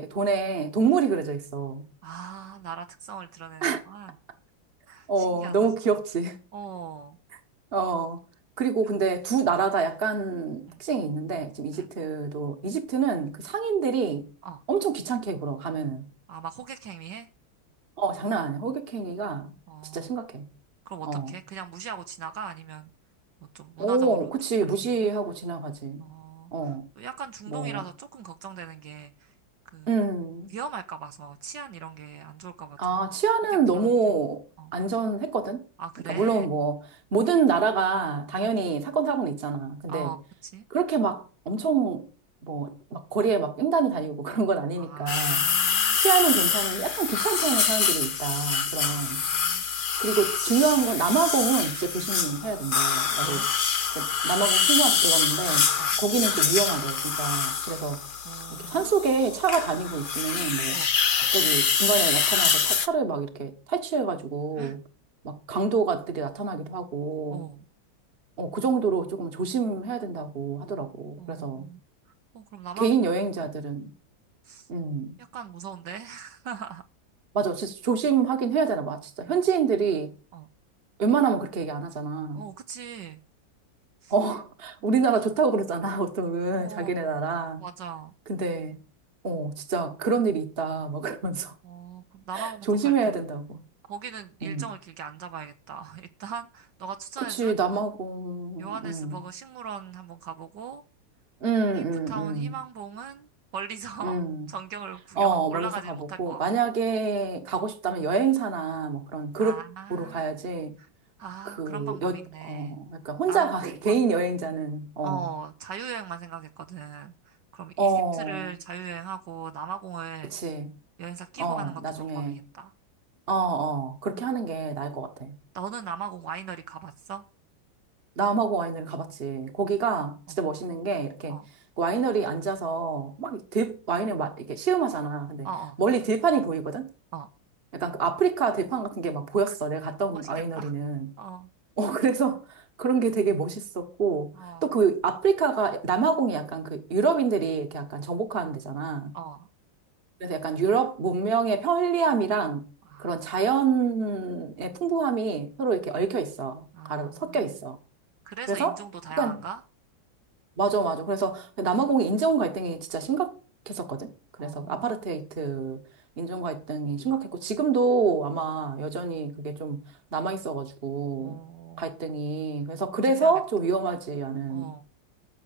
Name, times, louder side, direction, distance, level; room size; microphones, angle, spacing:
voice 1, 0.0-1.9 3.6-3.8 5.1-6.4 7.7-8.2 8.6-14.3 14.7-16.1 18.0-19.5 19.9-20.5 21.0-21.3 23.8-26.0 26.5-26.9 27.5-27.8 29.9-30.5 32.8-34.4 34.7-35.7 36.1-40.1 40.7-42.1 42.4-45.5 45.9-49.2 50.0-53.5 53.9-55.7 56.0-58.0 58.6-60.8 61.3-64.8 65.2-67.4 68.4-71.7 72.8-73.9 74.7-75.2 77.3-80.1 81.0-82.4 84.1-87.6 88.3-88.8 89.2-91.5 92.4-93.6 94.4-94.7 97.3-99.1 101.4-102.5 104.0-104.4 105.2-109.6 109.9-110.8 111.4-112.1 112.5-115.2 117.8-118.5 120.3-120.7 121.4-122.4 123.3-125.4 128.2-131.4 131.8-135.5 135.8-136.9 137.7-141.1 141.8-142.4 142.8-144.3 144.6-149.1 150.2-152.6 153.0-157.8 158.5-158.8 159.2-159.4 160.6-163.3 163.7-164.1 164.4-165.8 166.2-169.8 170.1-171.4 171.8-174.8, right 5 dB, 35° right, 1.4 m, -27 dB
voice 2, 2.0-4.1 4.9-5.7 6.5-7.2 8.8-9.0 10.7-10.8 11.7-11.9 14.4-14.6 16.3-17.3 19.7-20.1 20.9-22.9 23.5-24.3 24.6-25.1 26.0-29.3 29.7-29.9 30.5-32.8 33.7-33.9 34.6-34.7 35.8-36.5 38.4-38.5 39.9-40.6 44.8-46.0 49.2-49.6 53.2-53.5 55.8-56.0 58.2-58.8 60.7-60.9 64.6-64.8 67.3-67.6 71.2-71.8 72.3-73.1 74.4-74.7 75.2-76.8 79.2-79.4 80.3-80.5 82.3-83.2 84.0-84.1 84.8-84.9 86.5-87.2 87.6-88.1 91.6-93.3 93.9-97.5 98.6-100.8 101.7-104.2 104.5-106.7 109.4-110.3 110.8-110.9 111.2-112.8 113.3-113.5 113.8-114.0 115.0-120.3 121.0-122.7 124.1-124.3 125.5-127.2 130.3-130.4 131.3-131.5 135.4-135.8 137.1-137.3 139.5-139.6 140.1-140.3 140.6-140.7 141.2-141.5 144.3-144.8 149.1-149.5 152.9-153.3 156.7-157.5 158.2-159.6 164.4-164.9 171.2-172.0 173.0-173.3 174.5-174.8, right 7 dB, 70° right, 1.5 m, -39 dB
sound 1, 45.1-62.9, left 6 dB, 55° left, 0.5 m, -25 dB
13.5 x 6.6 x 6.6 m
omnidirectional pair, 2.1 m